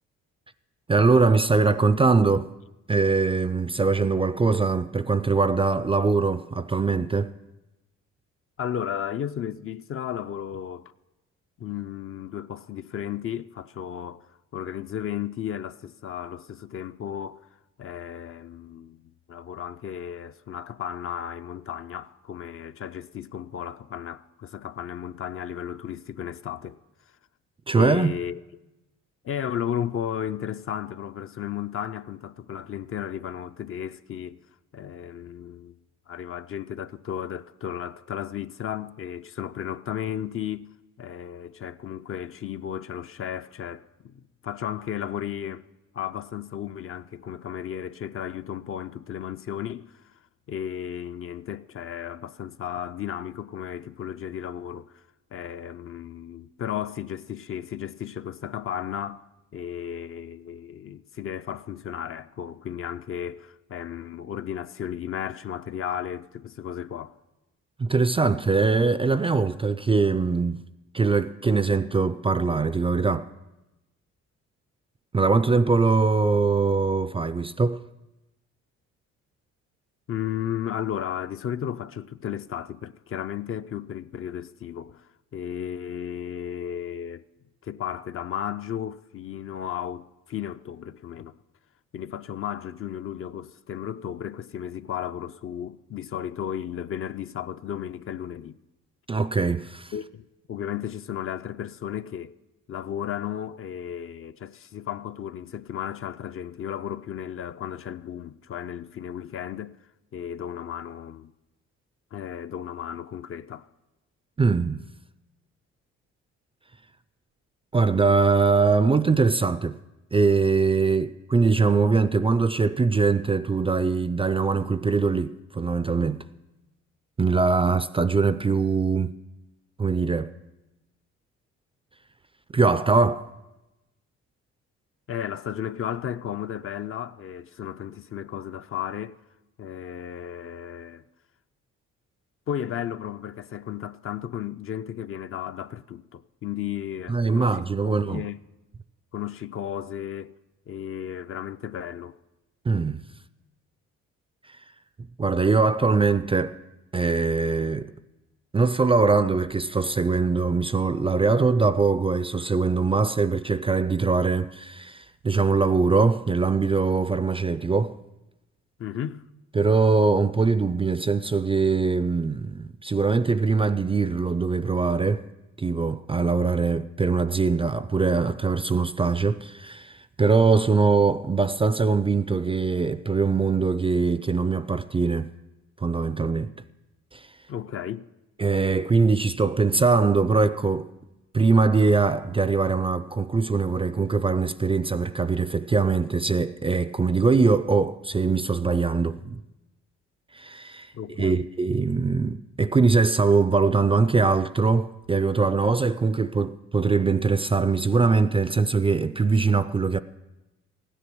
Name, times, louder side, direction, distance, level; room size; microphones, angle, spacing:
voice 1, 0.9-2.5 2.9-7.3 27.7-28.1 67.8-70.6 70.9-73.3 75.1-77.8 99.1-99.9 114.4-114.8 117.7-119.8 120.1-126.2 127.2-129.1 129.8-130.3 132.5-133.3 147.1-148.2 152.7-153.0 155.2-156.5 156.9-157.9 158.5-168.0 169.6-175.2 175.6-185.3 185.8-186.5 187.1-187.3 188.4-190.9 191.3-199.4 200.3-200.9 201.2-210.0, right 4 dB, 20° right, 0.4 m, -22 dB
voice 2, 8.6-10.9 11.6-17.5 17.8-26.8 27.7-28.4 29.2-34.4 34.7-35.8 36.1-40.7 41.0-45.7 45.9-50.1 50.5-55.0 55.3-59.2 59.5-67.2 80.1-87.2 87.6-91.4 91.9-98.6 99.9-102.3 102.7-109.8 110.1-111.3 112.1-113.7 135.1-139.2 139.6-141.1 142.5-148.4 149.1-150.4 150.7-152.2 168.8-169.2 187.5-188.1 200.9-201.4, left 9 dB, 45° left, 0.5 m, -34 dB
15.5 x 10.0 x 6.0 m
cardioid pair, 90°, 30 cm